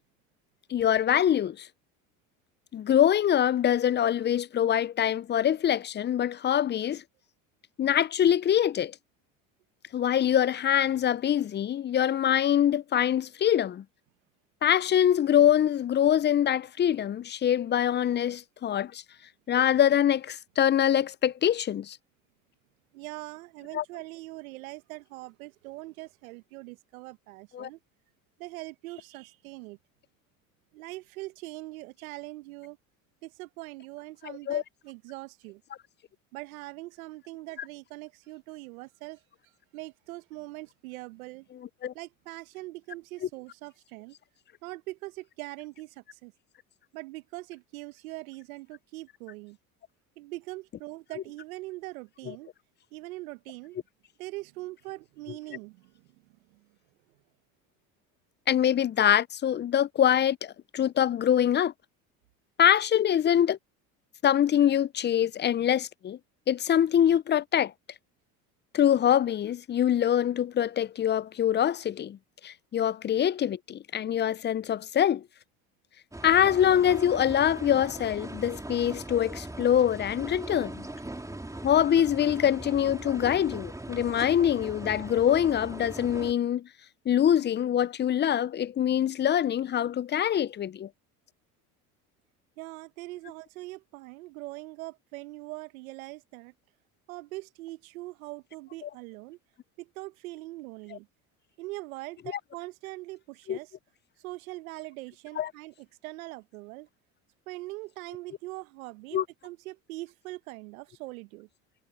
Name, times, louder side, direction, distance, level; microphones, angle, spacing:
voice 1, 0.7-1.7 2.7-7.0 7.8-9.0 9.9-13.8 14.6-19.0 19.5-22.0 23.7-23.8 27.5-27.7 34.2-34.6 41.8-41.9 58.5-61.7 62.6-63.6 64.2-66.2 66.5-67.7 68.7-72.2 72.4-75.2 76.2-80.9 81.6-86.7 87.1-90.9 98.8-98.9 103.5-103.6 105.4-105.5 109.1-109.2, left 10 dB, 25° left, 0.5 m, -24 dB
voice 2, 22.9-27.8 28.4-29.8 30.7-32.8 33.2-35.6 36.3-39.2 39.7-41.5 41.9-44.2 44.6-46.3 46.9-49.6 50.2-52.5 52.9-53.8 54.2-56.7 92.6-96.5 97.1-99.4 99.8-101.1 101.6-103.7 104.2-106.9 107.5-111.5, right 20 dB, 80° right, 1.3 m, -42 dB
sound 1, 76.1-86.3, right 1 dB, 10° right, 4.0 m, -40 dB
hypercardioid pair, 75°, 41 cm